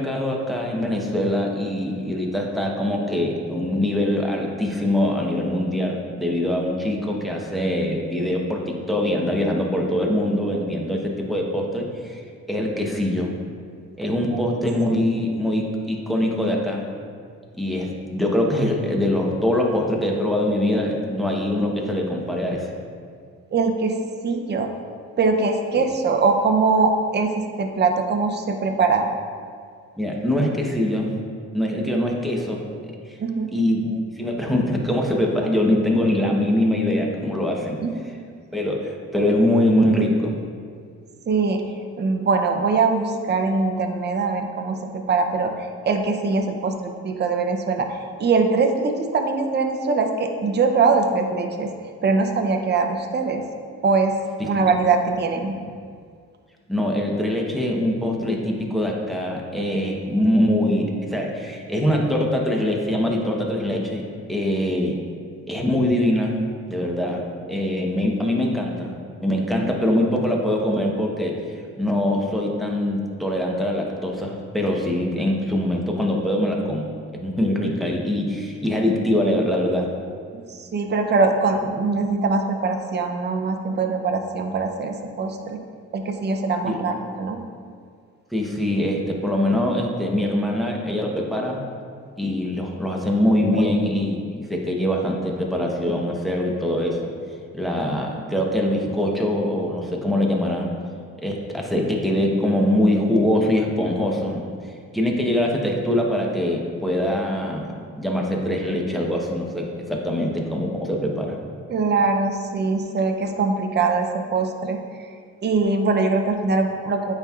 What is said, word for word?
Carro acá en Venezuela y, y ahorita está como que en un nivel altísimo a nivel mundial debido a un chico que hace videos por TikTok y anda viajando por todo el mundo vendiendo ese tipo de postres, es el quesillo. Es un postre muy, muy icónico de acá y es, yo creo que de los, todos los postres que he probado en mi vida, no hay uno que se le compare a ese. El quesillo, pero ¿qué es queso? ¿O cómo es este plato? ¿Cómo se prepara? Mira, no es quesillo, no es, que no es queso. Ujú, Y si me preguntan cómo se prepara, yo ni tengo ni la mínima idea cómo lo ujú. hacen. Pero, pero es muy, muy rico. Sí, mm, bueno, voy a buscar en internet a ver cómo se prepara, pero el quesillo es el postre típico de Venezuela. Y el tres leches también es de Venezuela. Es que yo he probado el tres leches, pero no sabía que era de ustedes. ¿O es una Sí. variedad que tienen? No, el tres leche es un postre típico de acá, eh, muy, o sea, es una torta tres leches, se llama así torta tres leches, eh, es muy divina, de verdad, eh, me- a mí me encanta, me encanta, pero muy poco la puedo comer porque no soy tan tolerante a la lactosa, pero sí, en su momento cuando puedo me la como, es muy rica y, y- y es adictiva, la, la verdad. Sí, pero claro, con- necesita más preparación, ¿no? Más tiempo de preparación para hacer ese postre. El quesillo será más Sí. rápido, ¿no? Sí, sí, este, por lo menos este, mi hermana, ella lo prepara y lo, lo hace muy bien y, y sé que lleva bastante preparación hacerlo y todo eso. La, creo que el bizcocho, o no sé cómo le llamarán, es- hace que quede como muy jugoso y esponjoso. Tiene que llegar a esa textura para que pueda llamarse tres leche, algo así, no sé exactamente cómo, cómo se prepara. Claro, sí, se ve que es complicado ese postre. Y bueno, yo creo que al final lo que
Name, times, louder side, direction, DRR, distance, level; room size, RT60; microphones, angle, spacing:
voice 1, 0.0-12.2 12.5-13.3 14.0-16.9 17.6-22.7 25.8-25.9 30.0-31.1 31.5-33.2 33.5-33.9 34.2-37.8 38.5-40.4 54.4-54.6 56.7-65.0 65.5-66.4 66.7-68.9 69.2-71.4 71.8-79.9 86.6-86.8 88.3-91.6 92.2-97.1 97.5-100.7 101.2-104.4 104.9-107.7 108.0-111.4, left 1 dB, ahead, -1 dB, 0.9 m, -23 dB
voice 2, 23.5-24.0 24.2-24.7 25.2-29.1 33.2-33.5 37.8-37.9 41.3-41.6 42.0-45.5 45.9-51.7 52.0-53.4 53.8-54.1 54.5-55.6 80.3-80.4 80.7-85.6 85.9-87.4 111.7-114.8 115.4-117.1, right 4 dB, 35° right, 4 dB, 0.6 m, -22 dB
8.9 x 4.4 x 2.4 m, 2.1 s
cardioid pair, 90°, 30 cm